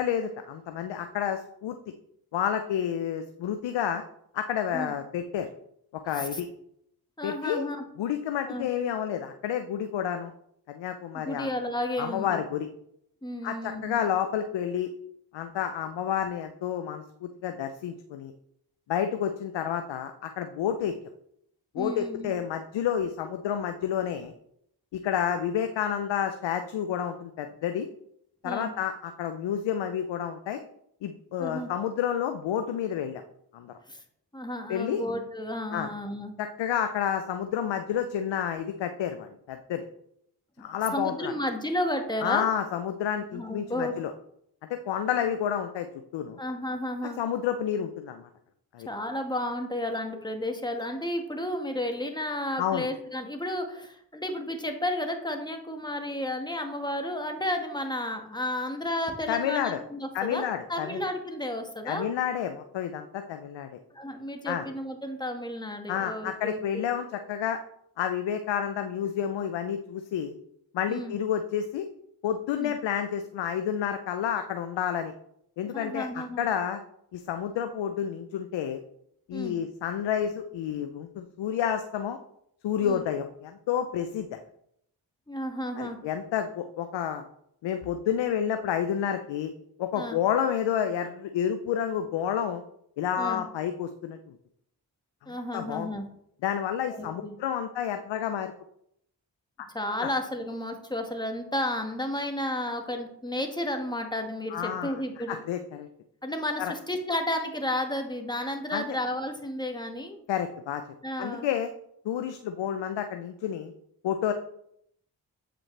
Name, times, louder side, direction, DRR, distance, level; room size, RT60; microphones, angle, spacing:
voice 1, 0.0-1.8 2.3-4.0 4.3-5.5 6.0-6.5 7.2-7.6 8.0-10.3 10.7-11.5 12.0-12.7 13.4-14.9 15.3-18.3 18.9-20.9 21.7-24.3 24.9-27.9 28.4-30.6 31.0-33.2 33.5-33.7 34.7-35.0 35.7-35.9 36.4-39.8 40.6-41.3 42.2-44.1 44.7-45.9 46.1-46.4 47.2-48.3 48.7-48.9 52.6-52.9 59.3-59.8 60.1-61.0 61.8-63.8 64.5-64.6 65.9-67.6 68.0-70.3 70.7-71.9 72.2-75.1 75.6-76.8 77.1-78.8 79.3-82.2 82.6-84.4 85.8-87.2 87.6-89.5 89.8-92.6 93.0-94.2 95.5-95.9 96.4-98.5 100.0-100.1 104.5-104.9 105.3-105.9 106.6-106.7 108.7-108.8 110.3-110.8 111.2-111.7 112.0-113.7 114.0-114.3, left 9 dB, 75° left, 7 dB, 0.6 m, -30 dB
voice 2, 7.2-7.8 8.5-8.7 11.1-12.4 13.2-14.0 21.7-22.3 28.4-28.7 31.3-31.7 33.9-34.0 34.3-36.3 40.6-40.7 40.9-42.5 43.3-43.9 46.4-47.2 48.9-60.4 60.7-62.1 63.9-66.8 70.9-71.2 72.5-72.8 75.7-76.4 79.3-79.6 82.8-83.0 85.3-86.0 89.9-90.2 93.2-93.4 95.3-96.1 96.9-97.3 99.7-105.4 106.2-110.2 111.0-111.5, left 1 dB, 10° left, 4 dB, 1.5 m, -32 dB
7.3 x 5.1 x 3.2 m, 0.72 s
supercardioid pair, 40°, 44 cm